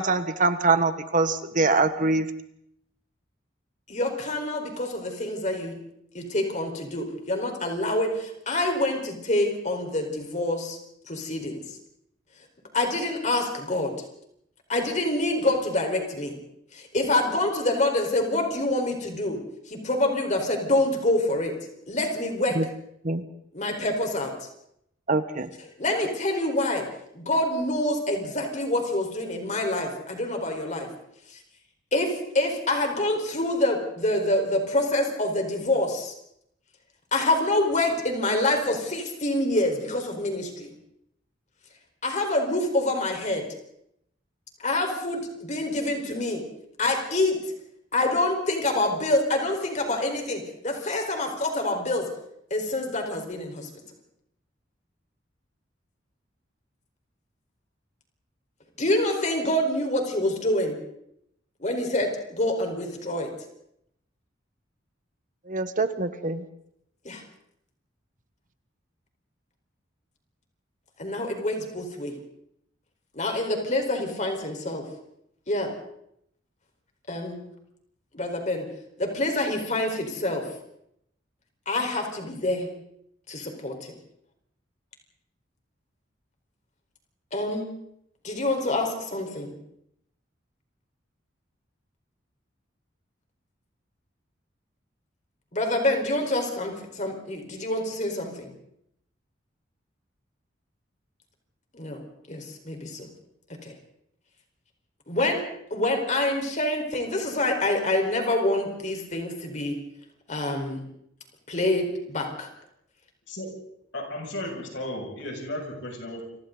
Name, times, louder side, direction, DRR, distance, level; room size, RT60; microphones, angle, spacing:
voice 1, 0.0-2.3 22.5-22.6 23.0-23.2 25.1-25.5 65.5-66.4, right 3 dB, 45° right, 10 dB, 1.4 m, -24 dB
voice 2, 3.9-5.8 6.1-10.8 11.1-11.8 12.7-13.9 14.7-16.4 16.7-19.4 19.7-21.5 21.9-22.5 23.5-24.3 25.8-26.8 27.1-30.9 31.3-31.4 31.9-36.1 37.1-40.7 42.0-43.4 44.6-46.4 46.8-47.4 47.9-52.0 52.5-53.7 58.8-60.8 61.6-63.3 67.0-67.2 71.0-72.1 73.1-74.8 75.5-75.7 77.1-77.4 78.1-78.7 79.0-80.5 81.7-82.7 83.3-83.9 87.3-87.7 88.2-89.5 95.5-98.5 101.7-102.0 102.3-103.1 103.6-103.7 105.1-105.4 105.7-109.8 110.3-110.8 111.5-112.5, left 1 dB, 40° left, 3 dB, 4.5 m, -26 dB
voice 3, 113.9-116.2, left 1 dB, 65° left, 1 dB, 6.8 m, -34 dB
29.5 x 25.5 x 4.0 m, 0.75 s
head